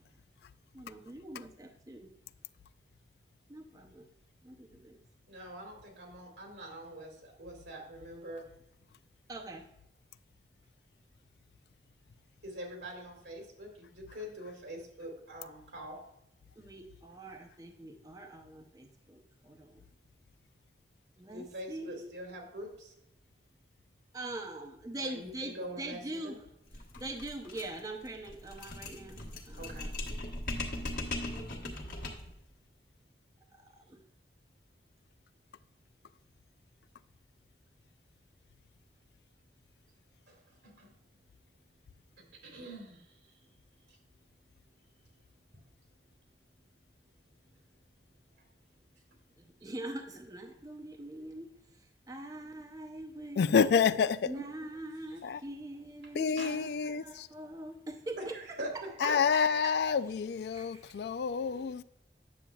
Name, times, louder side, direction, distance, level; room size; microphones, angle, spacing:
voice 1, 0.7-2.1 3.5-4.1 4.4-5.0 9.3-9.6 16.6-19.8 21.2-22.1 24.1-26.3 27.0-29.9 31.2-31.8 33.7-34.0 49.6-51.5 52.1-53.6 54.3-58.4 59.3-59.8 60.5-60.8, right 2 dB, 20° right, 0.6 m, -43 dB
voice 2, 5.3-8.5 12.4-16.0 21.3-22.9 25.0-26.4 29.6-29.9 40.3-40.4 40.6-40.9 42.4-43.1 43.9-44.0 54.3-54.4 55.0-55.2 56.4-56.6 58.2-59.2, right 1 dB, 85° right, 2.4 m, -44 dB
sound 1, 26.7-32.4, left 1 dB, 55° left, 1.3 m, -39 dB
voice 3, 53.4-54.3 55.2-55.4 56.1-57.3 59.0-61.8, left 6 dB, 70° left, 0.3 m, -28 dB
9.2 x 7.2 x 2.3 m
head